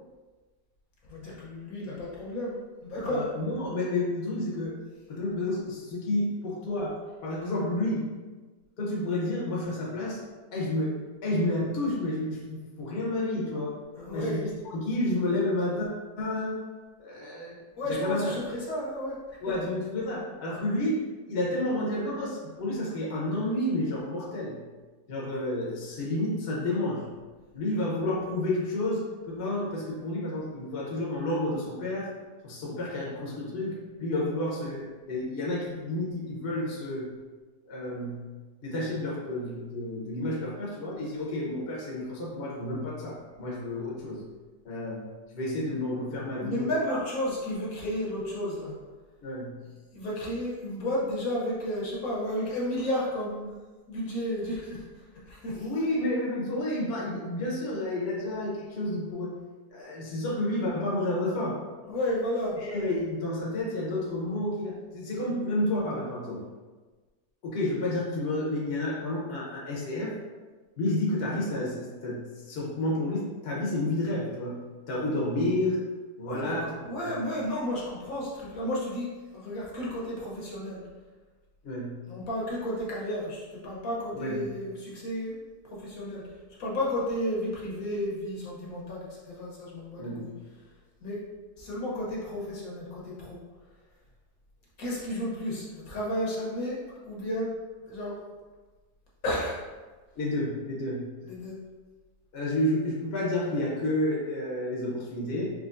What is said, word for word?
On va dire que lui, il n'a pas de problème. D'accord. Euh, non, mais, mais le truc, c'est que peut-être ce qui, pour toi, par exemple, lui, toi, tu pourrais dire, moi, je fais à sa place, hey, je, me, hey, je me la touche, mais je, je, pour rien de ma vie, tu vois. Ouais. Là, je suis tranquille, je me lève le matin. Euh, ouais, je pense que je ferais ça, ouais. Ouais, tu, tu ferais ça. Alors que lui, il a tellement rendu à gosse, pour lui, ça serait un ennui, mais genre mortel. Genre, euh, c'est limite, ça le dérange. Lui, il va vouloir prouver quelque chose, parce que pour lui, par exemple, il voit toujours dans l'ombre de son père, c'est son père qui a construit le truc, lui, il va vouloir se. Il y en a qui, limite, ils veulent se euh, détacher de, leur, de, de, de l'image de leur père, tu vois, et ils disent, ok, mon père c'est Microsoft, moi je veux même pas de ça, moi je veux autre chose. Euh, je vais essayer de me faire ma vie. Mais même l'autre chose qu'il veut créer, l'autre chose, là. Ouais. Il va créer une boîte déjà avec, euh, je sais pas, avec un milliard comme budget. Oui, mais oui, bien sûr, il a déjà quelque chose pour. Euh, c'est sûr que lui, il va pas mourir de faim. Ouais, voilà. Et dans sa tête, il y a d'autres mots qu'il a. C'est comme même toi, par exemple. Ok, je ne veux pas dire que tu veux. Mais il y en a un, un, un S D F. Lui, il se dit que ta vie, sûrement pour lui, ta vie, c'est une vie de rêve. Tu as voulu dormir, voilà. Ouais, ouais, non, moi je comprends ce truc-là. Moi, je te dis, on regarde que le côté professionnel. Ouais. On parle que côté carrière, je ne te parle pas côté ouais. succès professionnel. Je ne parle pas côté vie privée, vie sentimentale, et cetera. Ça, je m'en bats les couilles. Mais seulement côté professionnel, côté pro. Qu'est-ce qui joue le plus? Le travail acharné ou bien genre. Les deux, les deux. Les deux. Euh, je ne peux pas dire qu'il n'y a que euh, les opportunités.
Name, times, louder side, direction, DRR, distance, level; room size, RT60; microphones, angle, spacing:
voice 1, 1.1-3.3 13.9-14.4 17.8-19.2 19.5-19.6 46.4-48.7 49.9-53.6 53.9-54.8 55.3-55.7 61.9-62.6 76.3-80.8 82.1-85.4 85.7-86.2 86.6-90.3 91.0-91.2 91.6-93.4 94.8-96.8 97.1-97.5 97.9-98.2 99.2-99.6 101.2-101.6, left 1 dB, 65° left, -5 dB, 1.3 m, -32 dB
voice 2, 3.1-4.7 5.1-7.0 7.2-8.1 8.8-10.2 10.5-13.7 14.1-15.9 16.2-16.6 17.0-17.6 17.9-18.4 19.4-24.6 25.1-27.0 27.5-32.1 32.4-37.1 37.7-38.2 38.6-44.2 44.6-45.0 45.3-47.0 49.2-49.6 55.5-59.3 59.7-61.6 62.6-66.4 67.4-70.1 70.8-74.6 74.9-75.8 76.2-76.7 76.9-77.0 81.6-82.0 84.1-84.5 90.0-90.3 100.2-101.1 102.3-105.5, left 1 dB, 45° left, -5 dB, 1.0 m, -30 dB
4.8 x 2.9 x 2.5 m, 1.3 s
omnidirectional pair, 1.7 m